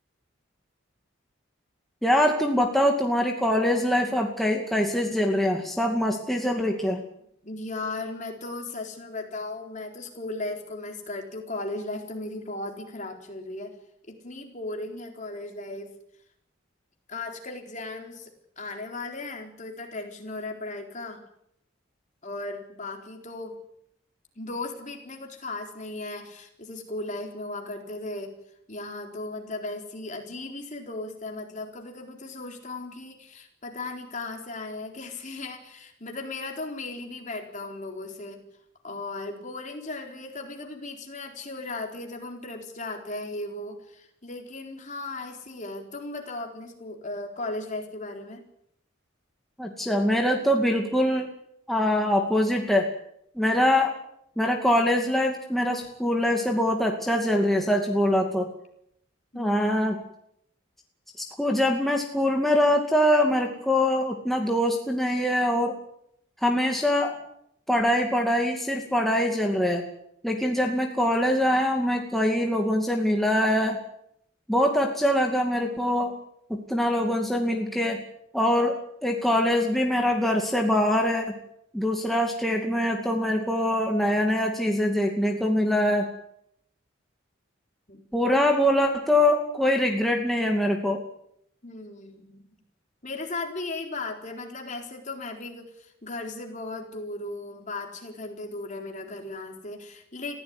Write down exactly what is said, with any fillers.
यार तुम बताओ तुम्हारी कॉलेज लाइफ अब कै, कैसे चल रहा है? सब मस्ती चल रही क्या? यार मैं तो सच में बताऊं, मैं तो स्कूल लाइफ को मिस करती हूँ। कॉलेज लाइफ तो मेरी बहुत ही खराब चल रही है। इतनी बोरिंग है कॉलेज लाइफ। आजकल एग्जाम्स आने वाले हैं तो इतना टेंशन हो रहा है पढ़ाई का। और बाकी तो दोस्त भी इतने कुछ खास नहीं है जैसे स्कूल लाइफ में हुआ करते थे। यहाँ तो मतलब ऐसी अजीब ही से दोस्त है। मतलब कभी कभी तो सोचता हूँ कि पता नहीं कहाँ से आए हैं कैसे हैं। मतलब मेरा तो मेल ही नहीं बैठता उन लोगों से। और बोरिंग चल रही है। कभी कभी बीच में अच्छी हो जाती है जब हम ट्रिप्स जाते हैं ये वो। लेकिन हाँ ऐसी है। तुम बताओ अपने स्कूल कॉलेज लाइफ के बारे में। अच्छा, मेरा तो बिल्कुल अपोजिट है। मेरा मेरा कॉलेज लाइफ मेरा स्कूल लाइफ से बहुत अच्छा चल रही है, सच बोला तो। आ, स्कूल जब मैं स्कूल में रहा था मेरे को उतना दोस्त नहीं है, और हमेशा पढ़ाई पढ़ाई सिर्फ पढ़ाई चल रहा है। लेकिन जब मैं कॉलेज आया मैं कई लोगों से मिला है, बहुत अच्छा लगा मेरे को उतना लोगों से मिलके। और एक कॉलेज भी मेरा घर से बाहर है, दूसरा स्टेट में है, तो मेरे को नया नया चीजें देखने को मिला है। पूरा बोला तो कोई रिग्रेट नहीं है मेरे को। हम्म। मेरे साथ भी यही बात है। मतलब ऐसे तो मैं भी घर से बहुत दूर हूँ, पाँच छः घंटे दूर है मेरा घर यहाँ से। ले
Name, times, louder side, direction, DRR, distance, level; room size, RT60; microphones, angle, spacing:
voice 1, 2.0-7.0 49.6-51.3 51.7-52.9 53.4-53.9 54.4-58.5 59.4-60.0 61.2-65.8 66.4-67.1 67.7-69.8 70.2-73.8 74.5-76.1 76.5-78.0 78.3-81.4 81.7-86.1 88.1-91.0, left 1 dB, ahead, 1 dB, 2.4 m, -23 dB
voice 2, 7.4-13.7 14.1-15.9 17.1-21.2 22.2-23.6 24.4-28.4 28.7-38.4 38.8-48.4 59.3-59.6 87.9-88.0 91.6-92.6 93.0-100.4, left 2 dB, 35° left, 2 dB, 4.1 m, -36 dB
22.5 x 15.5 x 9.7 m, 0.75 s
head